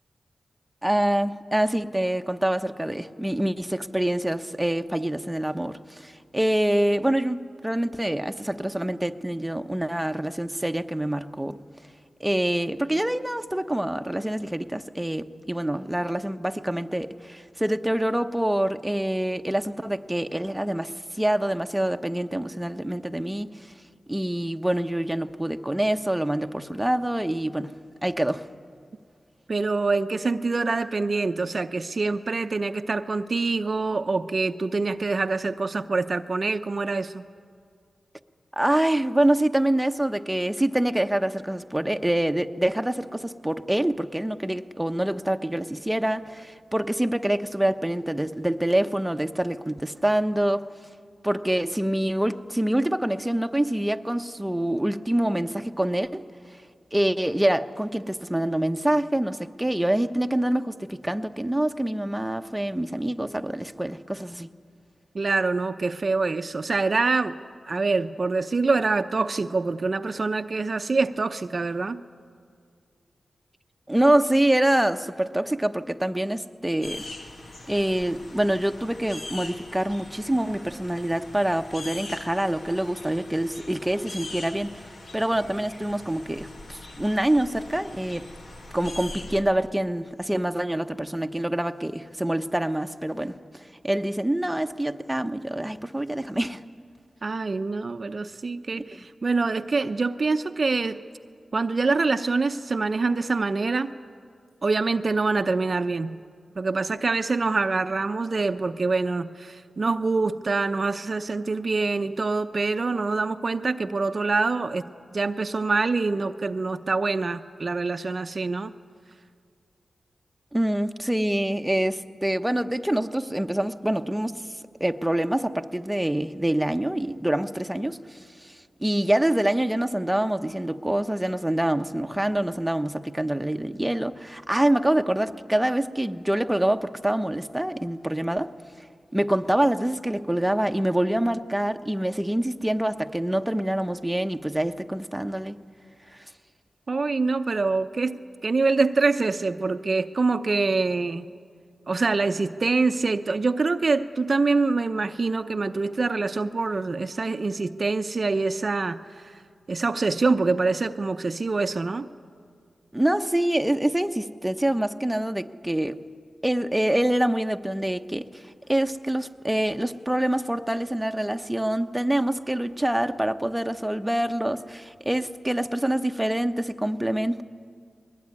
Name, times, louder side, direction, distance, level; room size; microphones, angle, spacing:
voice 1, 0.8-11.6 12.2-23.5 24.1-27.7 28.0-28.4 38.6-50.7 51.2-56.3 56.9-64.5 73.9-77.0 77.7-84.8 85.1-88.3 88.7-93.3 93.8-96.6 98.7-98.8 120.5-124.4 124.8-138.5 139.1-145.6 146.1-146.2 162.9-166.0 166.4-168.4 168.7-177.4, right 1 dB, 10° right, 0.9 m, -26 dB
voice 2, 29.5-37.2 65.1-67.3 67.7-72.0 97.2-101.0 101.5-103.9 104.6-106.2 106.6-114.8 115.1-118.7 146.9-151.3 151.9-159.2 159.7-162.1, right 3 dB, 55° right, 0.7 m, -25 dB
sound 1, 76.8-89.4, left 2 dB, 75° left, 2.1 m, -42 dB
21.0 x 19.5 x 9.7 m
cardioid pair, 45°, 0 cm